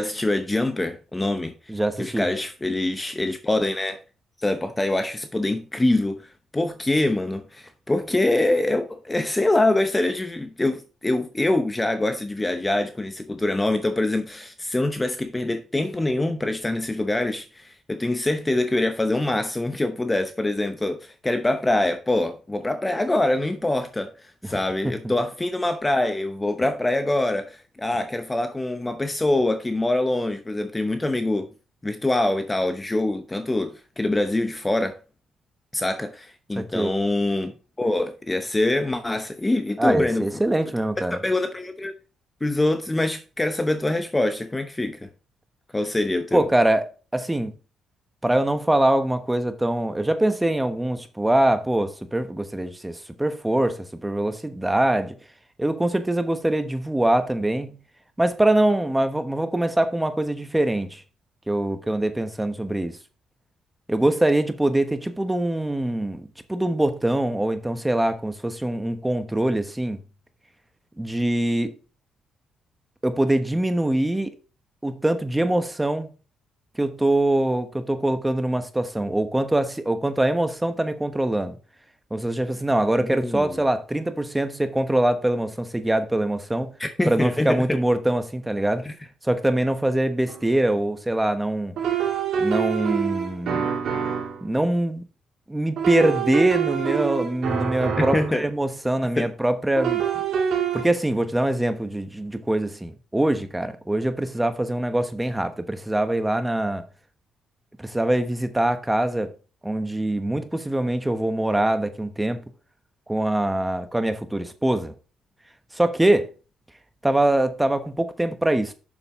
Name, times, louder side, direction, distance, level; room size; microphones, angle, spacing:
voice 1, 0.0-1.5 2.0-4.0 4.4-6.3 6.5-31.5 31.8-35.0 35.7-40.3 41.1-41.9 42.4-45.1 45.7-46.5 83.0-83.6 86.8-87.8 88.8-88.9 98.1-98.5 99.2-99.3, left 2 dB, 15° left, 0.8 m, -24 dB
voice 2, 1.7-2.3 24.4-24.6 25.0-25.1 36.6-36.9 39.8-41.2 46.3-46.8 47.1-47.5 48.2-55.1 55.6-57.8 58.2-61.0 61.5-63.0 63.9-70.0 71.0-71.7 73.0-74.3 74.8-76.1 76.8-81.6 82.1-86.7 87.1-88.9 89.2-91.7 92.4-93.7 94.4-95.0 95.5-100.0 100.7-106.8 107.8-109.3 109.6-112.4 113.1-114.9 115.7-116.3 117.0-118.7, right 1 dB, 10° right, 1.1 m, -23 dB
sound 1, 90.3-90.4 91.8-94.4 95.8-98.4 99.8-100.8, right 8 dB, 70° right, 2.8 m, -25 dB
7.2 x 6.5 x 3.7 m
cardioid pair, 90°, 0 cm